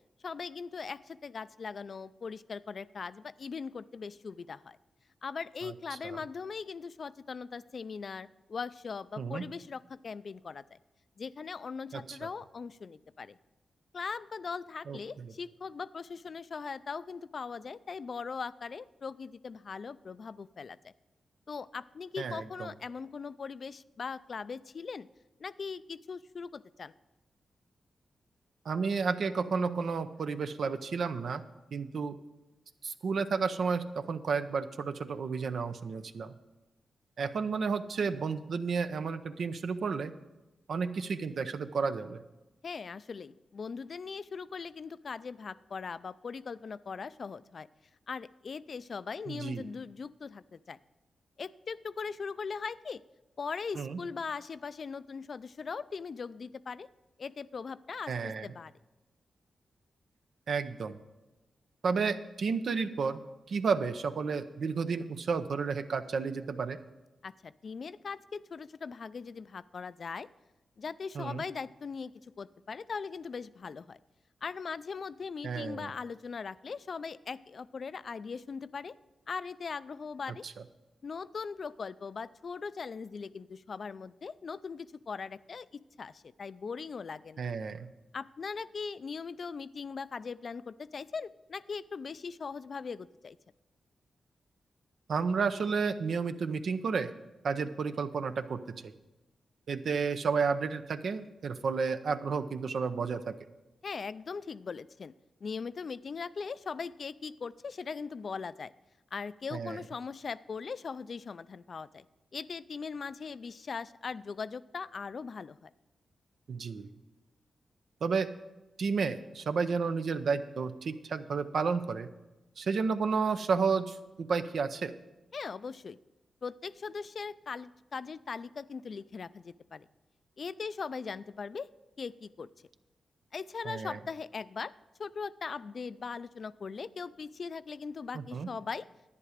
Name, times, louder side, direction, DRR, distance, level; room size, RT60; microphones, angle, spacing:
voice 1, 0.2-4.8 5.2-10.8 11.2-13.4 13.9-20.9 21.5-25.1 25.4-26.9 42.6-47.7 48.1-50.8 51.4-53.0 53.4-56.9 57.2-58.7 67.2-70.3 70.8-74.0 74.4-78.9 79.3-80.4 81.0-87.4 88.1-93.4 103.8-105.1 105.4-108.7 109.1-112.0 112.3-115.7 125.3-126.0 126.4-129.9 130.4-131.7 132.0-132.5 133.3-134.7 135.0-138.9, left 5 dB, 60° left, 16 dB, 0.4 m, -40 dB
voice 2, 14.9-15.3 22.2-22.7 28.6-31.4 31.7-32.2 32.8-36.3 37.2-40.1 40.7-42.2 49.3-49.7 53.8-54.0 58.1-58.5 60.5-61.0 61.8-63.2 63.5-66.8 71.1-71.4 75.4-75.9 87.4-87.9 95.1-97.1 97.4-98.9 99.7-103.3 109.5-109.8 116.5-116.9 118.0-118.3 118.8-122.1 122.6-124.9 133.6-134.0 138.3-138.5, right 5 dB, 70° right, 10 dB, 0.7 m, -32 dB
11.0 x 9.7 x 5.0 m, 1.0 s
cardioid pair, 65°, 0 cm